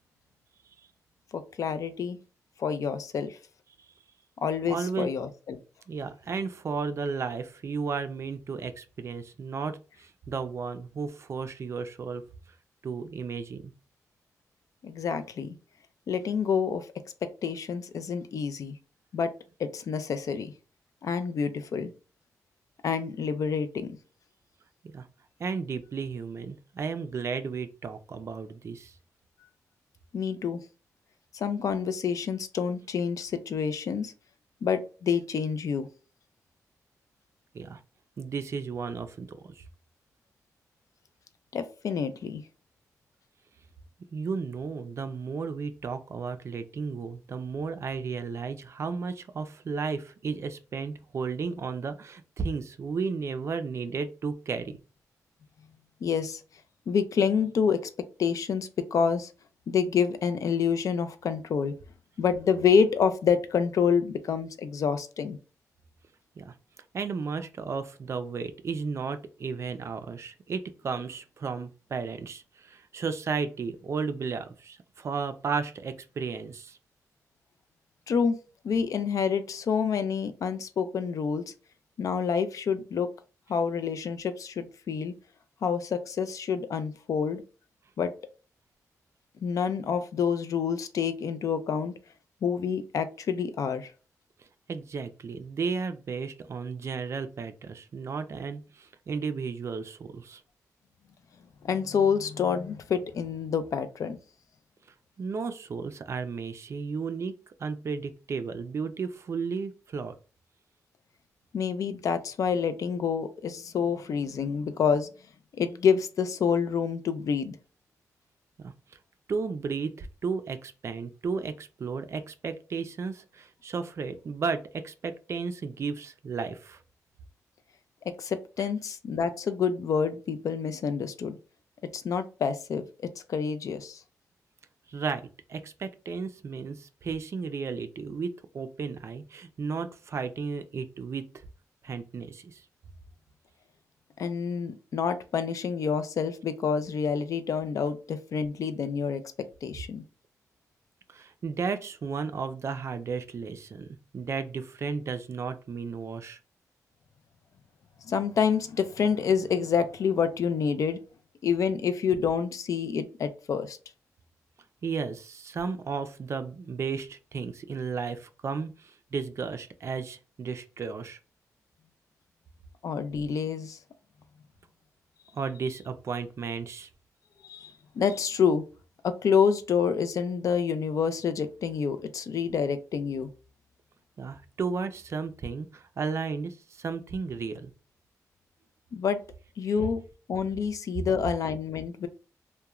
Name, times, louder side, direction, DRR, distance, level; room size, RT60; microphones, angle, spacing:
voice 1, 1.3-2.2 2.6-3.4 4.4-5.6 14.8-15.6 16.1-16.9 17.2-18.8 19.1-19.3 19.6-20.5 21.0-21.9 22.8-24.0 30.1-30.6 31.3-34.1 34.6-35.9 41.5-42.4 56.0-56.4 56.9-57.9 58.2-59.3 59.7-61.7 62.2-65.4 78.1-78.4 78.6-81.4 82.0-83.1 83.5-85.1 85.6-87.4 88.0-88.1 89.4-91.9 92.4-93.9 101.6-104.2 111.5-115.1 115.6-117.6 128.1-131.4 131.9-134.0 144.2-150.0 158.0-161.0 161.4-163.8 172.8-173.8 177.4-178.6 179.0-183.3 188.9-189.2 189.6-190.0 190.3-192.1, left 6 dB, 65° left, 10 dB, 0.3 m, -28 dB
voice 2, 4.7-5.1 5.9-12.2 12.8-13.7 24.8-25.1 25.4-29.0 37.5-37.8 38.2-39.6 44.1-54.8 66.4-66.5 66.9-76.8 94.4-100.4 105.2-107.3 107.6-110.1 118.6-118.7 119.3-126.8 134.9-141.3 141.8-142.7 151.1-156.4 164.8-171.2 175.3-176.9 184.2-187.7, right 5 dB, 50° right, 10 dB, 0.3 m, -34 dB
2.9 x 2.1 x 2.3 m, 0.34 s
wide cardioid pair, 110°, 6 cm